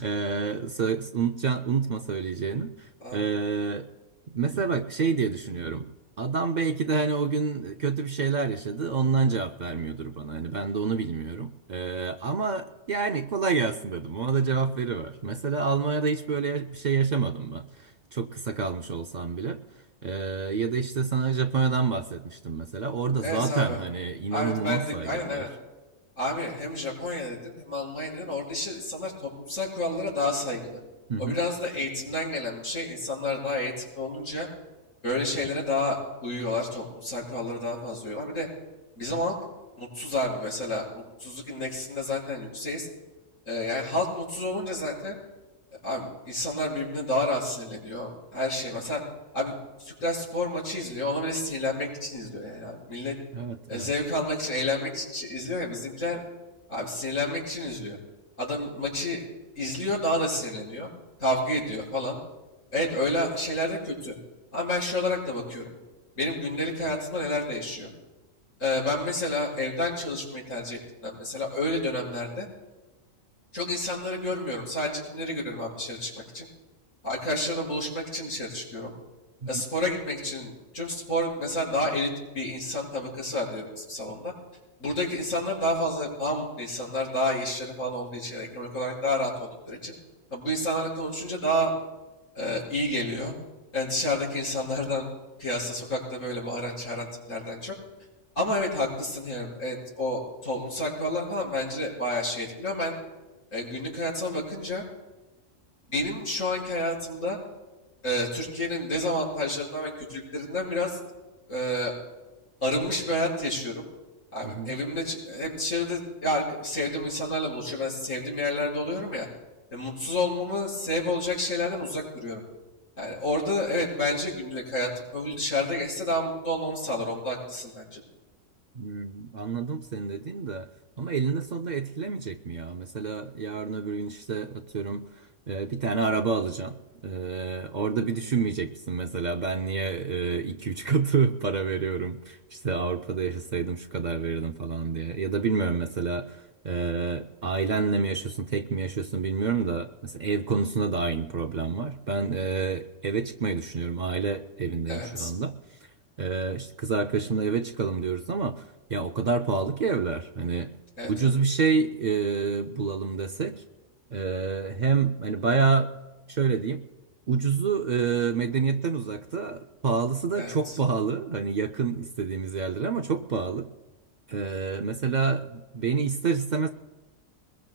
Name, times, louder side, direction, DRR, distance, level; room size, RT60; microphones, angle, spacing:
voice 1, 0.0-3.9 4.3-5.9 6.2-19.6 20.0-25.5 31.1-31.3 53.3-53.9 79.4-79.5 114.4-114.8 128.7-130.7 131.0-135.1 135.5-155.6 156.2-158.6 158.9-160.7 161.1-163.6 164.1-165.9 166.3-166.8 167.3-173.7 174.3-176.7, right 5 dB, 65° right, 6 dB, 0.4 m, -28 dB
voice 2, 23.2-23.8 24.3-25.5 26.2-30.8 31.2-34.5 35.0-38.5 39.0-39.3 39.8-42.9 43.5-45.2 45.7-49.0 49.3-53.1 53.7-56.2 56.7-58.0 58.4-59.2 59.6-60.9 61.2-62.2 62.7-64.1 64.5-65.7 66.2-67.9 68.6-72.5 73.5-76.5 77.0-78.9 79.5-84.3 84.8-89.9 90.3-91.7 92.3-93.3 93.7-95.1 95.4-97.7 98.3-102.9 103.5-104.8 105.9-107.4 108.0-111.0 111.5-111.9 112.6-113.8 114.3-119.3 119.7-122.4 123.0-128.0 154.9-155.3 161.0-161.3 170.4-170.8, left 1 dB, 75° left, -5 dB, 6.0 m, -30 dB
21.5 x 21.5 x 2.2 m, 1.1 s
omnidirectional pair, 1.4 m